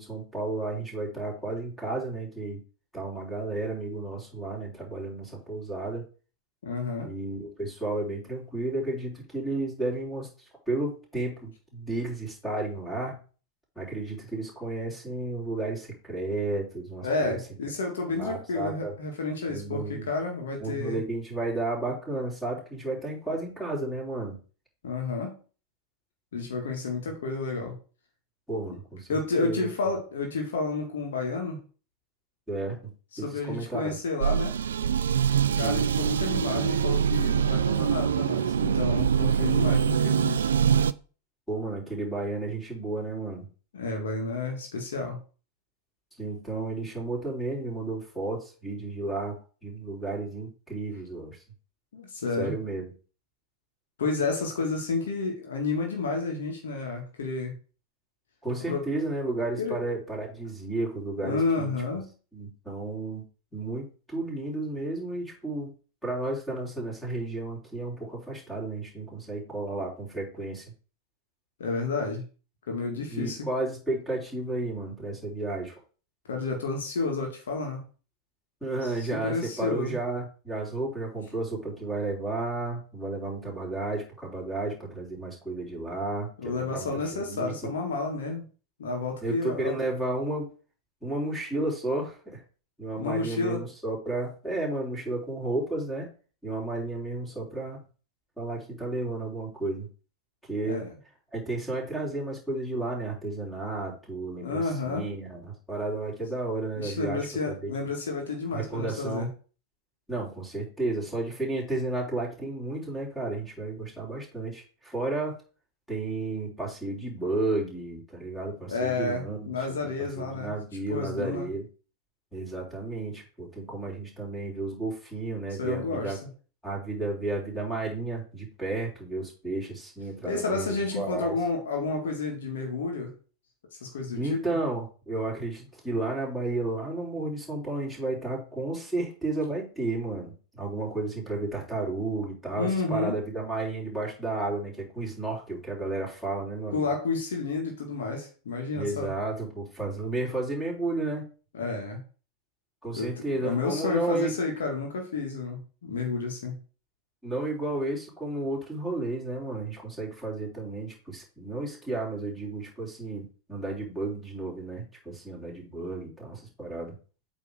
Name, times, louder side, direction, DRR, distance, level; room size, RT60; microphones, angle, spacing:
voice 1, 0.0-2.6 2.9-6.0 7.0-10.3 10.7-13.2 13.8-17.4 18.1-18.9 19.5-20.1 20.6-24.4 28.5-29.7 32.5-32.8 33.2-34.0 35.5-35.9 41.5-43.5 46.2-49.3 49.6-51.4 52.4-52.9 58.4-61.7 62.3-63.3 63.5-65.7 66.0-70.6 73.1-75.7 78.6-87.5 89.2-90.5 91.0-92.4 92.8-96.1 96.4-97.9 98.4-99.9 100.5-100.9 101.3-107.7 108.5-109.3 110.1-115.3 115.9-119.8 120.2-121.6 122.3-126.2 126.6-131.4 134.2-146.9 148.7-151.2 152.8-154.3 157.2-167.0, right 2 dB, 5° left, -3 dB, 3.5 m, -32 dB
voice 2, 6.6-7.1 17.0-21.0 24.8-25.4 26.3-27.7 29.1-31.6 33.1-34.6 35.6-40.5 43.7-45.2 51.9-52.5 54.0-57.5 58.7-58.9 59.6-59.8 61.2-62.1 71.6-72.2 72.7-73.4 76.3-77.8 78.8-80.0 86.4-88.4 88.8-89.8 93.0-93.6 100.6-100.9 104.4-105.1 106.8-109.3 118.7-120.5 120.9-121.5 125.6-126.1 130.3-133.1 133.7-134.4 142.6-143.2 146.7-149.1 151.5-152.0 152.9-153.1 153.4-156.6, left 3 dB, 65° left, 1 dB, 1.8 m, -30 dB
sound 1, 34.2-40.9, right 8 dB, 65° right, 0.3 m, -24 dB
8.3 x 3.5 x 4.8 m, 0.37 s
figure-of-eight pair, 90°, 0 cm